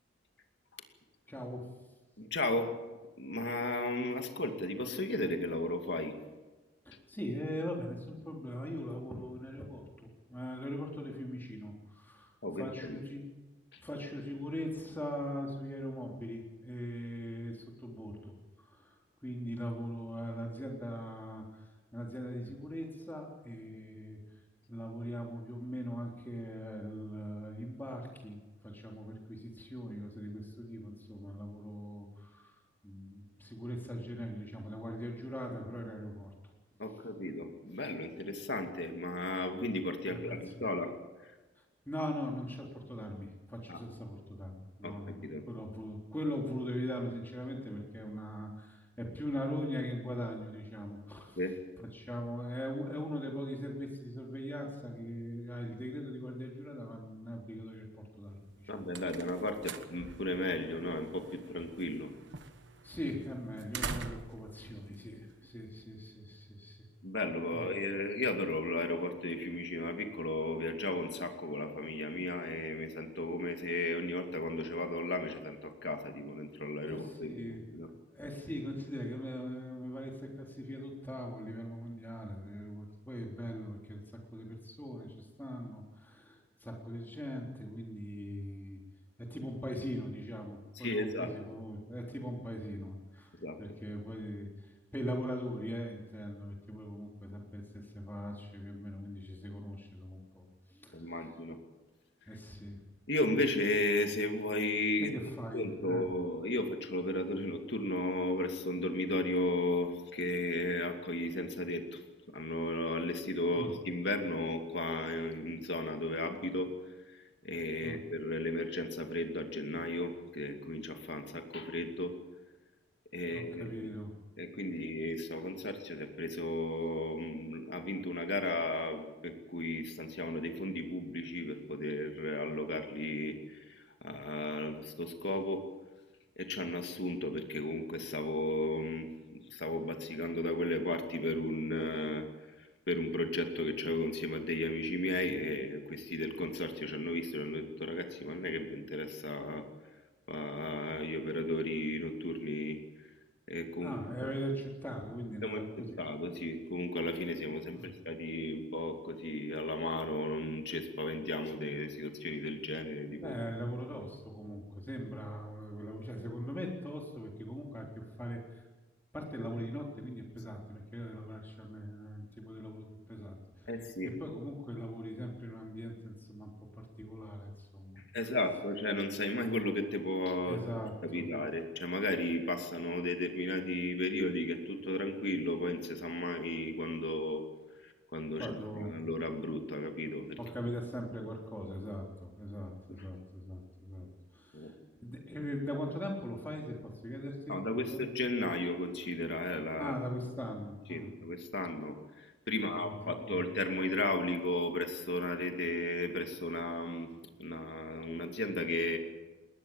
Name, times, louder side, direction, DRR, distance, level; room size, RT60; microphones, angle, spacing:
voice 1, 1.3-1.6 6.9-12.3 12.6-13.2 13.8-18.3 18.6-18.9 19.2-24.2 24.7-32.5 32.8-36.3 36.9-37.0 40.1-40.4 41.9-51.4 51.8-57.8 58.2-58.8 62.8-66.9 67.5-67.6 76.9-77.6 78.1-84.0 84.3-88.8 89.3-93.3 93.6-101.1 102.3-102.8 105.0-106.0 113.5-113.7 117.8-118.0 123.2-124.1 153.8-155.9 157.7-157.9 163.2-168.6 169.1-173.7 174.0-178.0 180.4-181.3 188.4-189.0 190.4-198.0 199.8-201.1 202.5-203.5, equal, 10° left, 0 dB, 3.8 m, -41 dB
voice 2, 2.2-2.8 3.2-6.1 12.4-13.0 13.7-13.8 36.8-40.9 41.2-41.3 43.7-43.8 44.8-45.4 51.4-51.6 58.7-62.1 67.0-77.9 90.8-91.3 93.4-93.6 100.9-101.6 103.1-105.1 105.5-112.0 112.3-116.7 117.1-122.1 123.1-123.9 124.4-135.6 136.4-142.2 142.9-149.6 150.3-153.1 153.5-153.9 154.2-154.3 155.4-163.3 173.7-174.1 178.1-180.6 181.0-187.5 187.8-190.4 194.5-194.7 197.5-199.9 200.9-207.1 207.4-209.0, left 1 dB, 60° left, 5 dB, 2.6 m, -35 dB
sound 1, 58.4-65.9, right 4 dB, 70° right, 1.4 m, -46 dB
20.5 x 19.5 x 7.4 m, 1.2 s
head